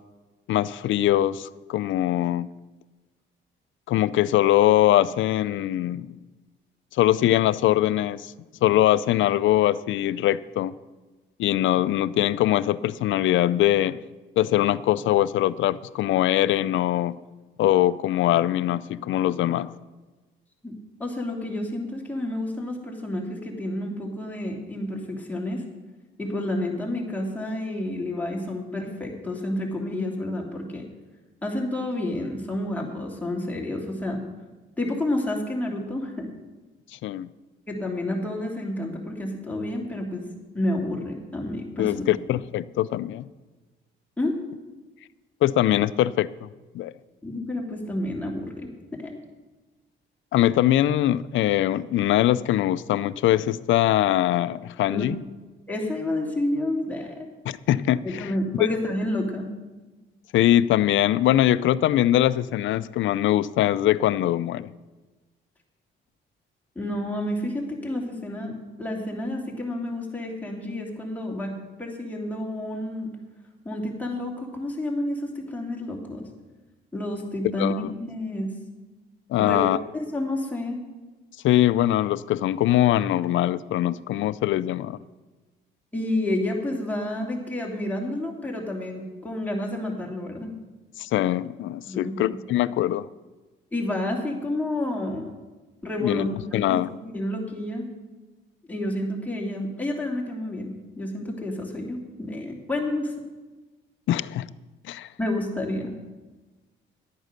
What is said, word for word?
más fríos, como, como que solo hacen, solo siguen las órdenes, solo hacen algo así recto y no, no tienen como esa personalidad de, de hacer una cosa o hacer otra, pues como Eren o, o como Armin, o así como los demás. O sea, lo que yo siento es que a mí me gustan los personajes que tienen un poco de imperfecciones y pues la neta Mikasa y Levi son perfectos, entre comillas, ¿verdad? Porque hacen todo bien, son guapos, son serios, o sea, tipo como Sasuke en Naruto, Sí. que también a todos les encanta porque hace todo bien, pero pues me aburre a mí Pues es que es personalmente. perfecto también. ¿Mm? Pues también es perfecto. De- Pero pues también aburre. A mí también, eh, una de las que me gusta mucho es esta Hanji. Esa iba a decir yo. Déjame, porque está bien loca. Sí, también, bueno, yo creo también de las escenas que más me gustan es de cuando muere. No, a mí fíjate que las escenas, la escena así que más me gusta de Hanji es cuando va persiguiendo un, un titán loco. ¿Cómo se llaman esos titanes locos? Los Pero, titanes ah, rebeldes o no sé. sí, bueno, los que son como anormales, pero no sé cómo se les llama. Y ella pues va de que admirándolo, pero también con ganas de matarlo, ¿verdad? Sí, sí, creo que sí me acuerdo. Y va así como Bien revolucionándose, emocionado. bien loquilla. Y yo siento que ella, ella también me cae muy bien. Yo siento que esa soy yo. De, bueno, no sé, me gustaría.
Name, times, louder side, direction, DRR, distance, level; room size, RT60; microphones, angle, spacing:
voice 1, 0.5-2.5 3.9-6.2 6.9-8.3 8.6-10.7 11.4-14.0 14.4-17.2 17.6-19.7 37.0-37.3 41.8-43.3 45.4-46.5 46.7-46.9 50.3-55.2 57.4-58.3 60.3-64.7 77.6-77.9 79.3-79.8 81.4-85.0 91.0-93.1 96.0-96.3 96.5-96.9 104.1-104.5 104.9-105.1, left 13 dB, 75° left, 17 dB, 0.5 m, -22 dB
voice 2, 20.6-25.6 26.2-30.9 31.4-34.2 34.8-36.3 37.7-40.3 40.5-42.1 44.2-44.4 47.2-49.2 54.9-55.2 55.7-57.3 58.0-59.5 66.7-68.5 68.8-71.5 71.8-73.2 73.6-76.3 76.9-78.5 79.4-80.8 85.9-90.5 91.9-92.2 93.7-95.3 95.8-96.8 97.1-97.9 98.7-103.1 105.2-105.9, left 1 dB, 10° left, -1 dB, 2.8 m, -30 dB
11.5 x 8.9 x 6.6 m, 1.2 s
cardioid pair, 90°, 20 cm